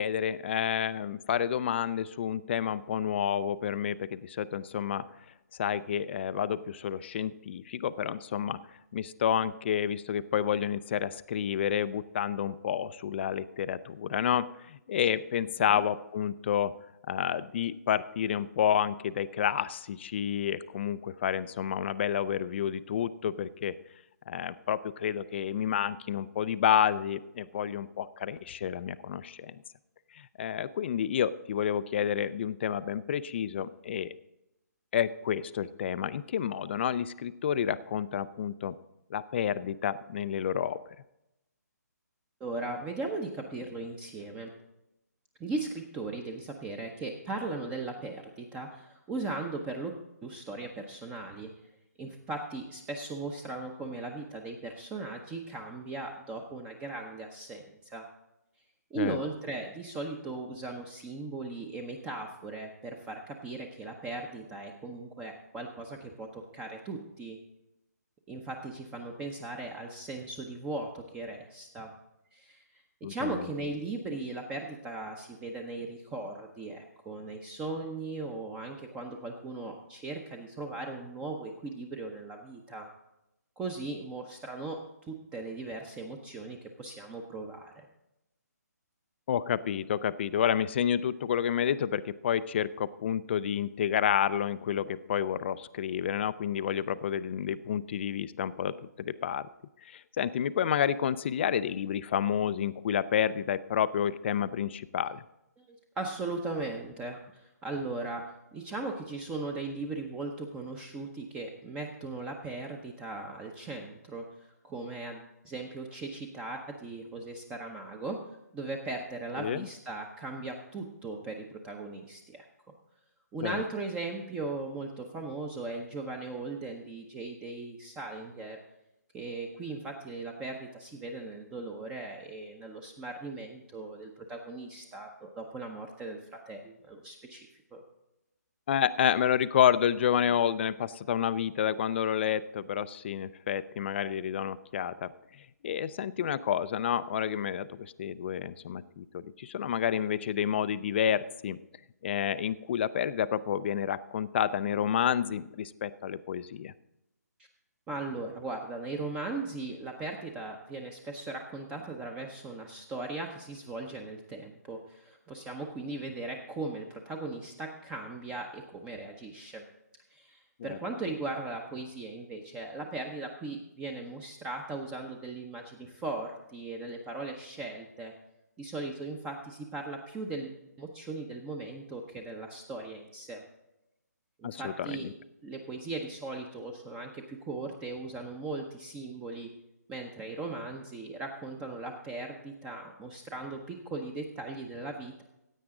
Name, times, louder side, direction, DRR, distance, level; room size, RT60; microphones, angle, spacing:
voice 1, 0.0-5.0 5.6-8.6 8.9-16.7 17.1-23.7 24.3-29.6 30.1-34.1 34.9-38.8 39.1-40.8 59.0-59.2 73.0-73.4 89.3-99.5 99.8-105.2 119.4-119.7 123.4-123.6 138.7-145.1 145.6-151.6 152.0-156.7 170.6-170.8 184.4-185.1, left 9 dB, 40° left, 16 dB, 0.4 m, -29 dB
voice 2, 42.4-44.5 45.4-51.7 52.0-58.1 58.9-67.4 68.3-71.9 72.3-72.8 73.1-82.9 83.6-87.8 105.6-118.2 118.5-122.5 123.3-128.6 129.1-137.8 157.9-169.6 170.1-178.1 178.6-183.4 184.4-185.1 185.4-189.5 189.9-195.2, right 3 dB, 10° right, 4 dB, 0.7 m, -38 dB
15.5 x 8.7 x 3.7 m, 0.90 s
hypercardioid pair, 155°, 9 cm